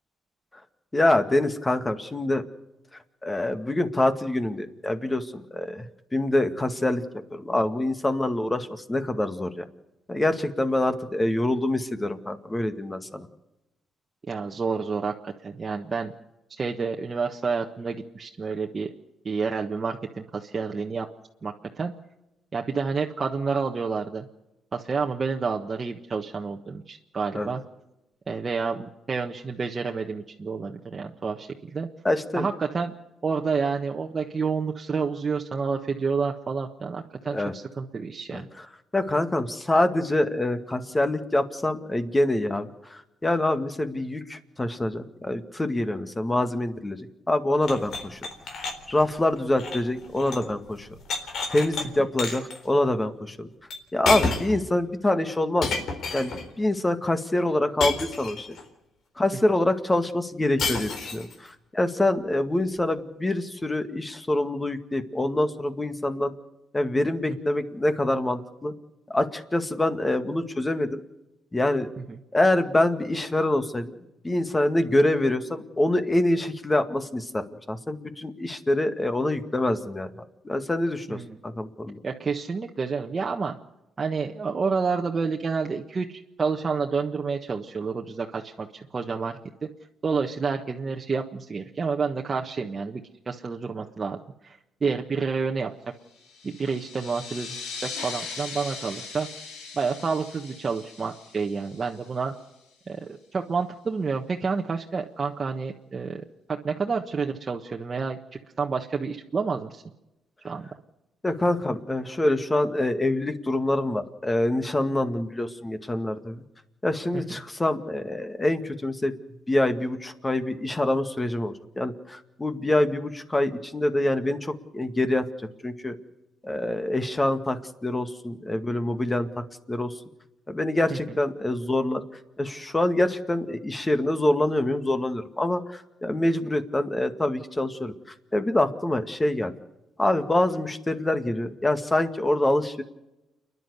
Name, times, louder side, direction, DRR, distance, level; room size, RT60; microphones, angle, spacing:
voice 1, 0.9-2.4 3.2-5.9 6.1-7.0 7.3-9.6 10.1-13.3 27.3-27.5 32.0-32.5 37.3-37.5 38.3-38.7 38.9-47.0 47.3-48.2 48.9-50.9 51.5-53.5 53.9-55.7 56.1-58.5 59.2-66.3 66.7-68.7 69.1-71.0 71.5-71.9 72.3-73.9 74.2-80.1 80.4-82.0 111.2-116.4 116.8-119.1 119.5-125.2 125.6-125.9 126.4-130.0 130.5-132.0 132.4-137.9 138.3-139.5 140.0-142.8, left 1 dB, 20° left, 9 dB, 2.0 m, -25 dB
voice 2, 14.3-16.1 16.5-18.9 19.2-21.1 21.4-21.9 22.5-24.3 24.7-27.6 28.3-31.9 32.3-32.9 33.2-38.5 67.3-67.4 72.1-72.2 81.1-81.4 82.0-83.6 84.0-89.7 90.0-95.7 96.4-99.3 99.7-102.3 102.9-106.2 106.5-108.2 108.6-109.8 110.4-110.7 117.1-117.2 130.9-131.0, right 5 dB, 35° right, 1 dB, 1.4 m, -29 dB
sound 1, 47.6-50.5 50.8-51.8 52.2-52.6 53.7-53.8 54.0-54.6 55.6-56.5 57.8-58.6 60.6-61.3, left 4 dB, 65° left, 4.0 m, -30 dB
sound 2, 96.1-102.4, left 5 dB, 90° left, 3.8 m, -40 dB
29.5 x 11.0 x 8.2 m, 0.95 s
cardioid pair, 90°, 0 cm